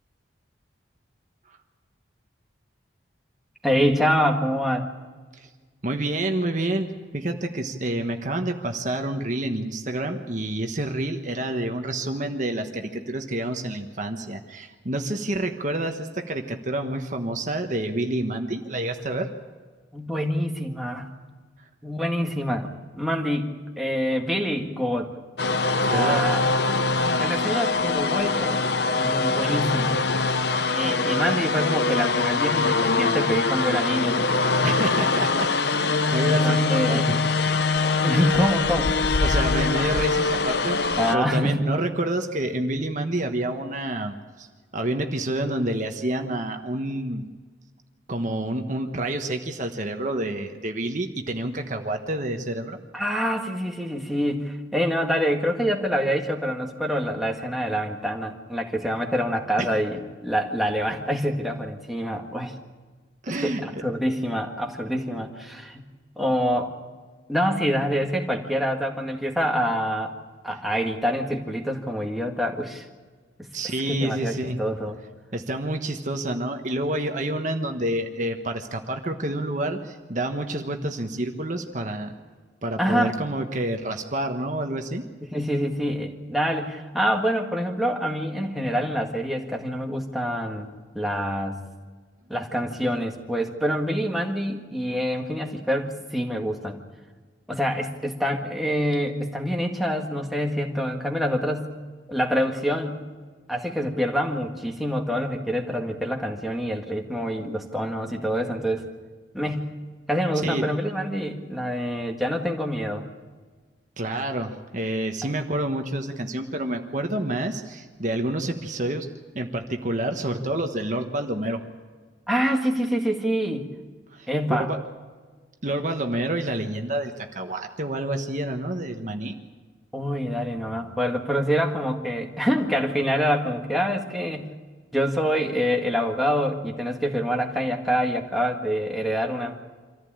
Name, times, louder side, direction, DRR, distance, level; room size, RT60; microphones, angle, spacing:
voice 1, 3.6-4.9 19.9-21.1 21.8-25.1 25.8-26.5 27.2-28.6 28.9-30.0 30.7-34.2 36.3-37.0 38.0-39.2 41.0-41.6 52.9-62.5 63.3-65.8 66.2-66.7 67.3-70.1 70.4-72.9 73.4-73.5 73.9-75.0 82.8-83.2 85.3-90.7 90.9-91.6 92.3-96.8 97.5-101.7 102.1-103.0 103.5-108.9 109.3-109.7 110.1-113.1 115.2-115.3 122.3-123.7 124.3-124.7 129.9-134.5 134.9-139.6, equal, ahead, 1 dB, 1.8 m, -26 dB
voice 2, 5.8-19.3 25.8-26.2 34.6-35.5 35.8-37.2 39.2-44.5 44.7-47.3 48.1-52.8 59.6-59.7 63.2-63.6 73.5-74.6 75.3-82.1 82.6-85.0 110.4-110.7 114.0-119.1 119.3-121.6 124.1-124.8 125.6-129.3, right 1 dB, 40° right, 5 dB, 1.3 m, -28 dB
sound 1, 25.4-41.2, left 3 dB, 60° left, 0.8 m, -23 dB
25.5 x 15.0 x 8.8 m, 1.4 s
head